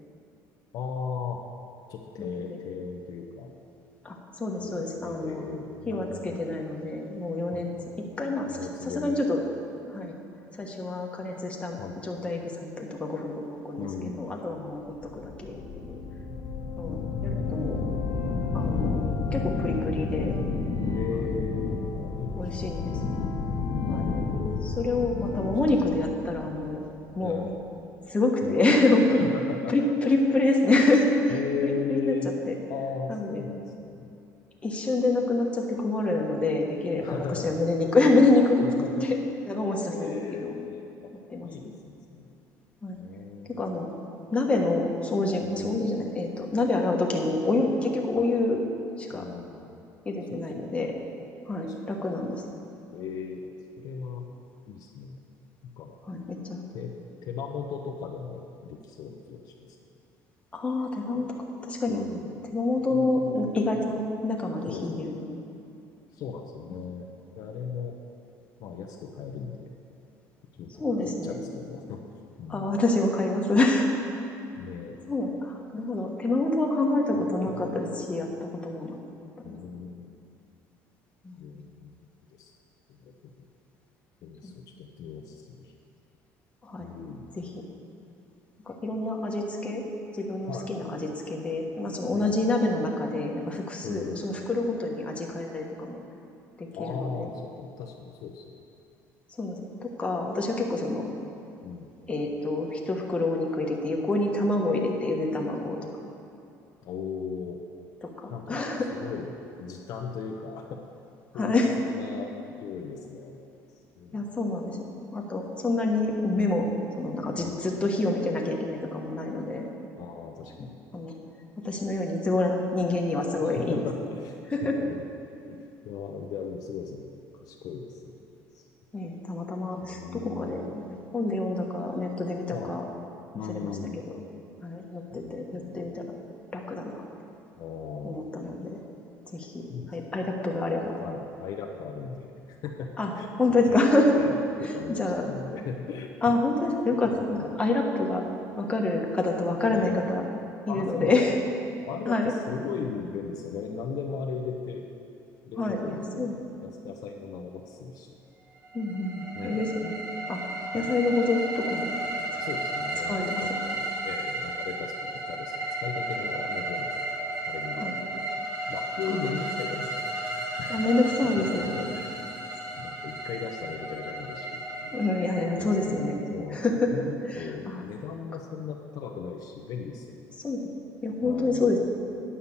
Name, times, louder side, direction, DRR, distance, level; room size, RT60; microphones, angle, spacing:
voice 1, 0.7-1.4 1.9-3.5 4.6-6.5 7.5-7.9 8.5-9.2 11.8-12.0 13.8-14.3 16.8-17.8 18.7-19.1 20.9-22.4 22.8-23.1 23.8-25.5 27.2-27.7 28.4-28.9 29.2-30.1 31.3-32.3 32.7-34.1 37.0-37.6 38.6-39.1 39.9-40.9 41.4-42.3 42.9-43.6 45.4-45.9 48.1-48.2 49.1-49.7 50.3-50.9 52.9-54.3 54.7-55.2 55.8-56.0 56.7-56.9 57.2-59.7 61.1-61.3 61.9-62.4 62.9-63.5 64.7-65.0 66.1-67.1 67.4-68.0 68.6-69.7 70.6-70.7 71.2-72.0 72.4-72.7 74.6-75.0 77.2-77.8 79.4-80.1 81.4-82.0 82.4-82.5 82.9-83.4 84.2-85.7 86.8-87.2 90.5-90.7 92.1-92.4 93.8-94.2 96.7-98.6 101.6-101.9 106.8-107.6 108.3-108.6 108.9-110.8 111.3-111.6 111.9-113.4 114.0-114.2 117.4-117.6 120.0-120.8 123.4-124.4 124.8-125.0 125.5-127.1 127.4-128.2 128.5-128.6 129.8-130.7 132.5-132.8 133.3-134.1 135.1-135.9 137.6-138.3 139.7-140.3 141.0-143.3 143.6-143.8 144.2-144.3 144.6-146.1 147.0-147.6 149.7-150.0 150.7-151.2 151.8-154.9 155.4-158.1 159.3-159.6 160.7-161.0 162.4-167.0 167.4-168.2 168.7-169.9 170.6-170.8 171.3-172.1 172.7-175.0 175.6-176.0 176.3-180.3 181.2-181.7, left 6 dB, 65° left, 1 dB, 0.8 m, -37 dB
voice 2, 4.0-5.5 5.9-7.7 8.2-9.4 9.8-10.2 10.5-11.8 12.0-16.0 16.8-17.0 17.2-17.8 18.5-20.3 21.1-21.3 22.4-23.2 23.9-24.1 24.4-26.9 27.1-27.5 28.1-29.3 29.7-32.2 32.5-32.6 33.1-33.5 34.6-38.6 39.0-39.2 39.5-40.5 41.3-41.5 42.8-43.0 43.5-43.9 44.3-48.6 49.0-49.3 50.0-50.9 51.5-52.4 56.1-56.6 60.5-61.3 61.6-62.0 62.5-65.3 66.7-66.8 70.8-71.4 72.5-73.9 75.1-79.0 79.4-79.6 81.2-81.6 84.4-84.5 86.6-86.9 87.3-87.5 88.7-89.8 90.1-96.0 96.6-97.3 99.4-99.7 100.0-101.1 102.1-105.8 108.0-109.0 111.3-111.7 114.1-114.8 115.1-116.7 117.0-119.6 120.6-120.7 120.9-121.1 121.6-123.9 124.5-124.8 128.9-130.8 131.1-132.8 133.5-133.7 134.1-134.2 134.6-136.1 136.5-137.0 138.0-138.8 139.3-141.0 143.0-143.1 143.4-144.1 144.9-145.3 146.2-148.2 148.6-150.2 150.7-151.3 152.0-152.3 155.6-156.3 158.7-159.9 160.3-160.4 160.7-161.9 163.1-163.4 167.8-167.9 169.1-169.4 170.7-171.7 174.9-176.1 176.5-176.9 177.3-177.8 180.4-180.8 181.0-181.8, left 2 dB, 15° left, 0 dB, 1.2 m, -27 dB
sound 1, 15.0-27.1, left 4 dB, 80° left, 1.3 m, -31 dB
sound 2, 158.6-176.5, right 1 dB, 45° right, 2.4 m, -34 dB
9.7 x 5.7 x 7.2 m, 2.7 s
cardioid pair, 125°, 7 cm